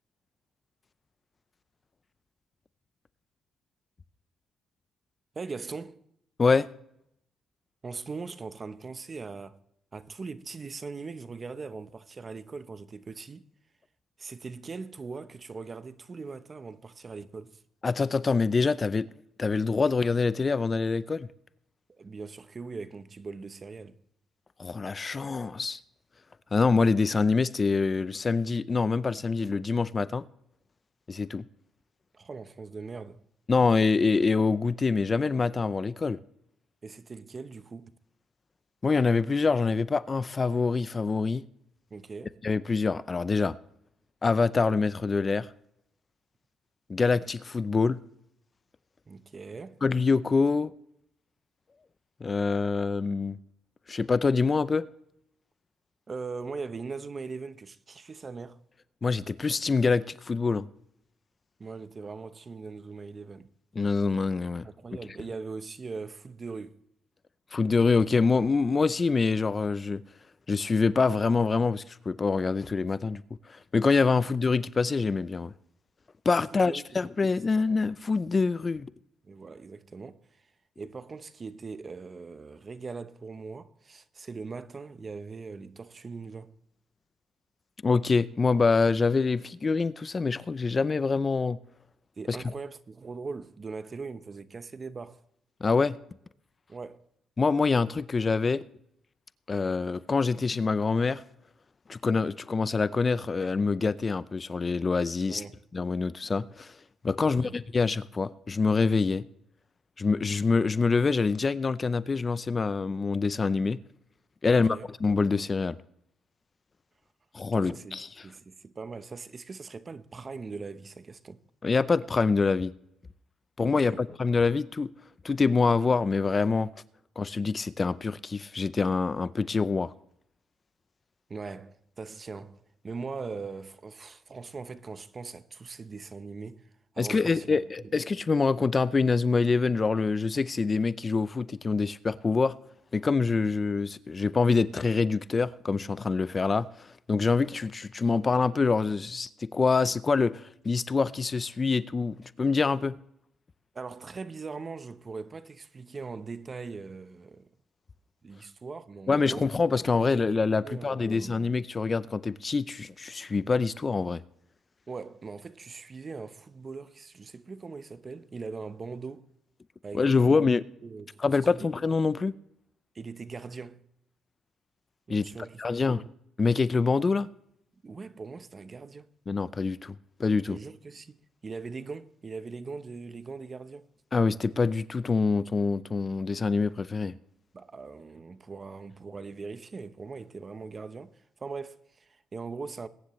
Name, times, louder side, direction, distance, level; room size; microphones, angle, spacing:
voice 1, 5.3-6.0 7.8-9.6 9.9-13.5 14.2-17.6 21.9-24.0 32.1-33.2 36.8-38.0 41.9-42.4 49.1-49.8 56.1-58.6 61.6-63.5 64.6-66.8 76.5-76.8 79.2-80.4 80.8-86.5 92.2-95.2 96.7-97.1 105.2-105.6 107.2-107.6 114.5-114.9 117.5-121.4 123.7-124.0 131.3-136.7 136.9-138.0 153.7-157.5 158.2-159.5 160.0-160.3 160.6-161.4 164.9-169.3 169.8-170.5 170.8-171.7 172.9-173.8 175.1-176.1 177.8-179.1 180.4-183.9 187.5-192.9, right 4 dB, 35° right, 0.9 m, -41 dB
voice 2, 17.8-19.1 19.4-21.3 24.6-25.8 26.5-30.2 31.1-31.4 33.5-36.2 38.8-41.4 42.4-43.6 44.2-45.5 46.9-48.0 49.8-50.7 52.2-53.4 53.9-54.8 59.0-60.7 63.8-64.6 67.5-70.0 70.5-73.2 73.5-75.5 76.3-78.9 87.8-91.6 92.3-92.4 95.6-96.0 97.4-98.6 99.5-101.2 101.9-105.4 105.7-106.7 107.0-109.2 110.0-113.8 114.4-115.8 117.3-118.3 121.6-122.7 123.6-124.9 125.2-126.7 127.2-129.9 137.0-142.6 142.9-153.0 159.1-164.2 169.9-170.6 171.2-172.3 175.1-175.3 175.6-176.0 176.4-177.3 179.3-179.9 180.2-180.6 184.1-187.1, left 4 dB, 30° left, 0.5 m, -25 dB
21.5 x 10.0 x 3.1 m
cardioid pair, 90°, 0 cm